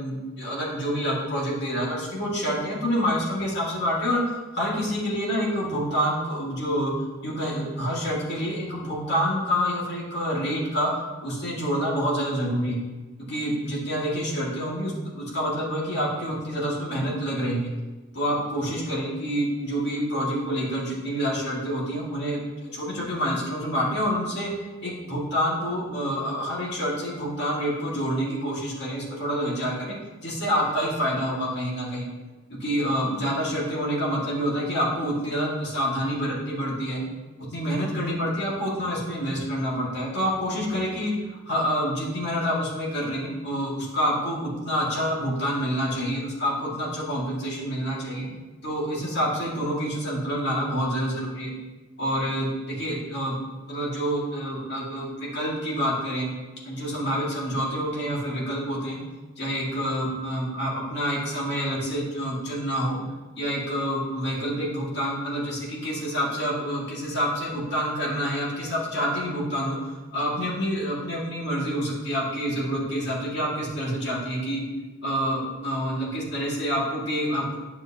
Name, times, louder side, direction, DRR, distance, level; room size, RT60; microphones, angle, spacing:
voice 1, 0.0-4.2 4.5-6.9 7.2-10.9 11.2-12.8 13.3-17.7 18.1-22.4 22.7-24.5 24.8-29.9 30.2-32.0 32.5-37.0 37.5-41.1 41.5-48.3 48.6-51.5 52.0-53.4 53.7-56.3 56.6-59.0 59.4-63.0 63.4-69.8 70.1-74.6 75.0-77.6, equal, 60° left, -5 dB, 2.2 m, -27 dB
9.4 x 6.8 x 2.9 m, 1.3 s
head